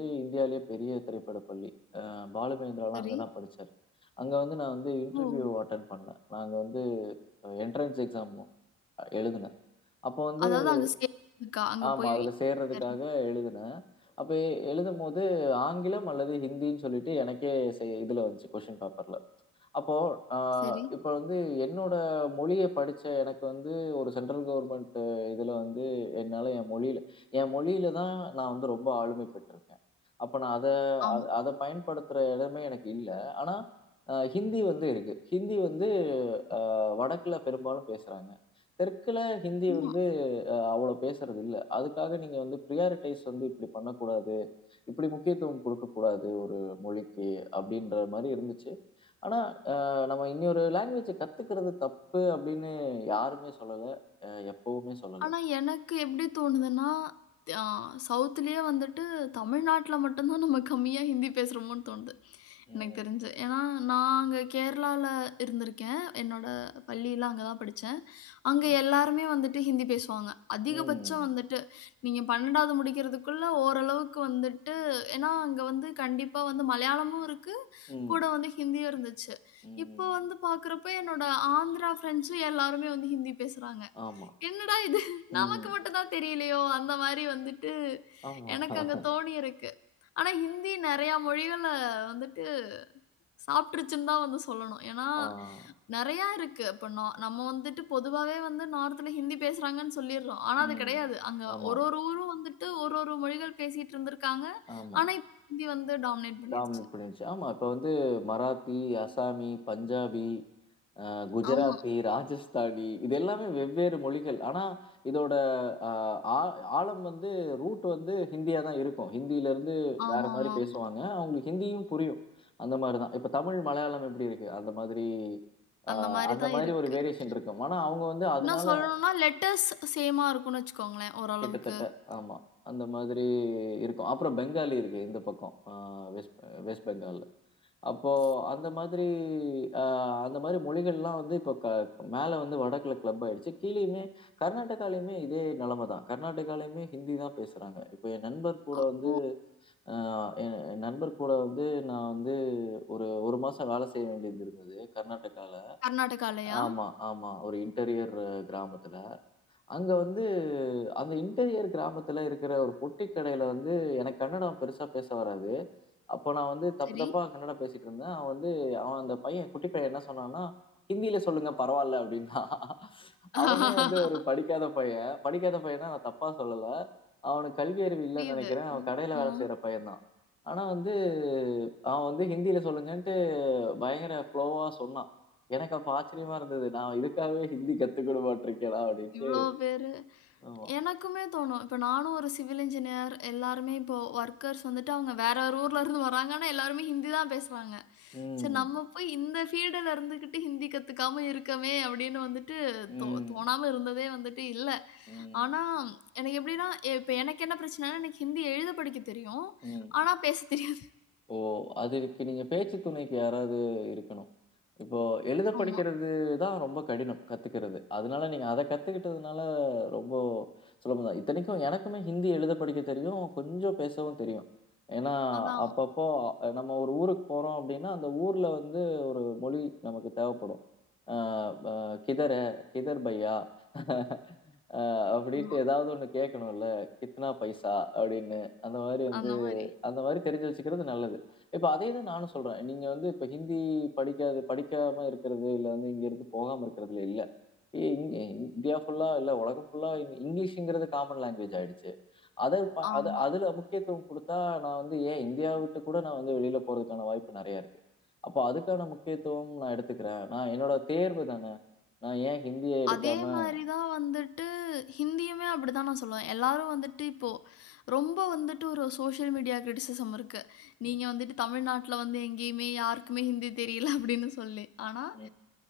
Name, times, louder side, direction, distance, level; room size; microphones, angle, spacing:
voice 1, 0.0-3.5 4.2-7.2 7.4-8.5 9.0-9.5 10.0-10.9 11.8-13.8 14.2-19.2 19.7-29.6 30.2-33.6 34.1-38.3 38.8-44.5 44.9-48.8 49.2-55.3 62.7-63.0 70.7-71.3 77.9-78.2 79.6-80.1 84.0-84.3 85.3-85.7 88.2-89.0 95.2-95.6 100.6-100.9 101.5-101.8 104.7-105.0 106.5-110.4 111.0-114.8 115.0-122.2 122.6-125.4 125.9-128.9 131.4-132.4 132.7-137.2 137.8-149.3 149.9-155.8 156.5-159.2 159.7-165.7 166.1-170.5 170.9-176.9 177.2-180.0 180.5-185.1 185.5-189.5 190.4-190.7 198.1-198.6 202.9-203.4 205.1-205.4 209.6-209.9 211.3-214.3 214.8-220.5 220.8-224.4 224.9-230.6 231.1-233.5 233.7-234.4 234.7-236.9 237.2-241.2 241.5-247.3 247.7-252.0 252.4-257.7 258.2-261.6 262.0-263.6 275.1-275.3, left 3 dB, 15° left, 0.7 m, -32 dB
voice 2, 2.9-3.3 5.1-5.5 10.4-10.9 11.4-12.3 12.7-12.8 20.6-20.9 31.0-31.3 39.7-39.9 55.2-57.1 57.5-83.9 84.4-89.7 90.2-92.9 93.5-105.2 105.5-106.6 111.4-111.8 120.0-120.8 125.9-126.7 128.4-131.9 148.7-149.2 155.8-156.7 166.9-167.1 173.3-174.1 178.2-179.5 189.1-190.1 190.6-210.9 215.5-215.8 225.3-225.7 235.4-235.6 239.1-239.7 252.8-253.2 262.9-275.3, left 13 dB, 50° left, 0.4 m, -32 dB
8.4 x 8.3 x 8.6 m
cardioid pair, 90°, 30 cm